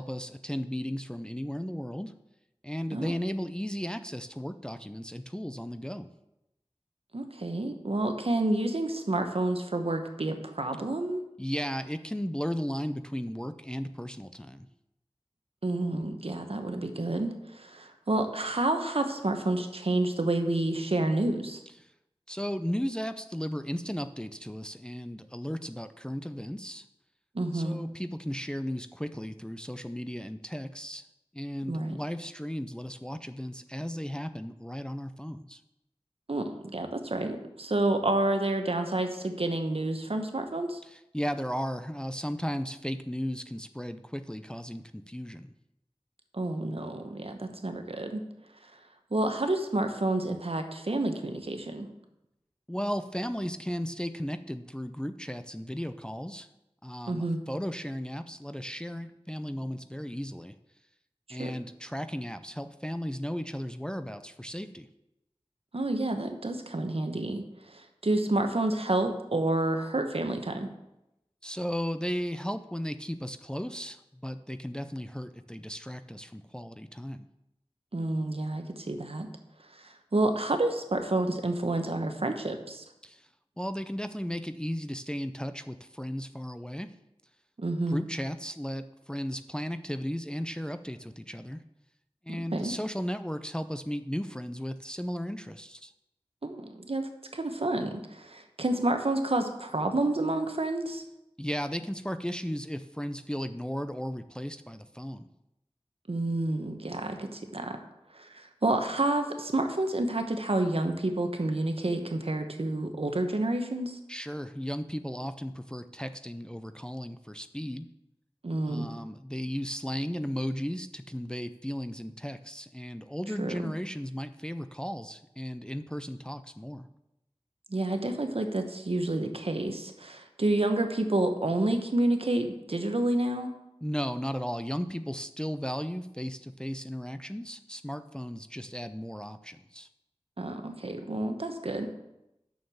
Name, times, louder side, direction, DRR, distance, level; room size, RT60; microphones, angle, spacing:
voice 1, 0.0-2.1 2.6-6.1 11.4-14.7 22.3-26.8 27.5-31.0 31.3-35.6 40.8-45.5 52.7-56.5 56.8-60.6 61.3-64.9 71.4-77.3 83.0-83.3 83.6-86.9 87.9-91.6 92.2-95.9 101.4-105.3 114.1-117.9 118.7-126.9 133.8-139.9, equal, 10° left, 10 dB, 0.5 m, -35 dB
voice 2, 7.1-11.2 15.6-21.6 27.3-27.8 31.7-32.0 36.3-40.8 46.3-48.2 49.1-51.9 57.1-57.4 61.3-61.5 65.7-70.7 77.9-79.3 79.7-82.8 87.6-88.0 92.3-92.7 96.4-101.0 106.1-107.8 108.1-114.0 118.4-118.9 123.4-123.6 127.7-133.5 140.4-141.9, right 2 dB, 70° right, 6 dB, 1.1 m, -29 dB
6.5 x 6.4 x 7.1 m, 0.88 s
wide cardioid pair, 40°, 10 cm